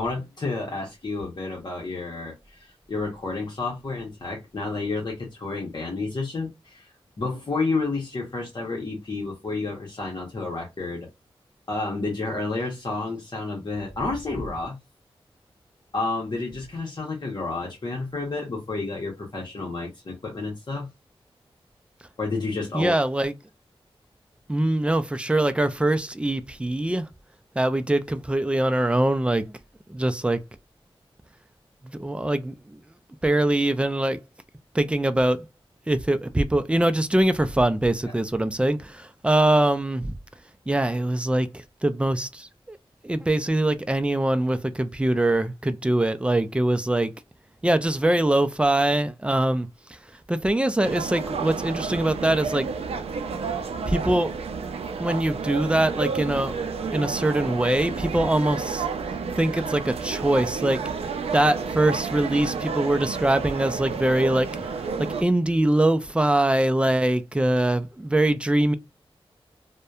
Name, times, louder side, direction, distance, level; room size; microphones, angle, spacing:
voice 1, 0.0-11.1 11.7-14.8 15.9-20.9 22.2-22.9, left 3 dB, 50° left, 0.8 m, -30 dB
voice 2, 22.7-23.3 24.5-27.1 27.6-29.4 29.9-30.4 31.8-32.8 33.2-34.2 34.7-35.5 35.9-40.1 40.7-42.8 43.0-47.1 47.6-50.0 50.3-52.7 53.9-54.3 55.0-56.5 56.9-58.9 59.4-60.8 61.3-68.7, right 1 dB, 10° right, 0.3 m, -23 dB
sound 1, 50.8-65.2, right 5 dB, 90° right, 0.4 m, -31 dB
2.7 x 2.1 x 2.3 m
wide cardioid pair, 90°, 10 cm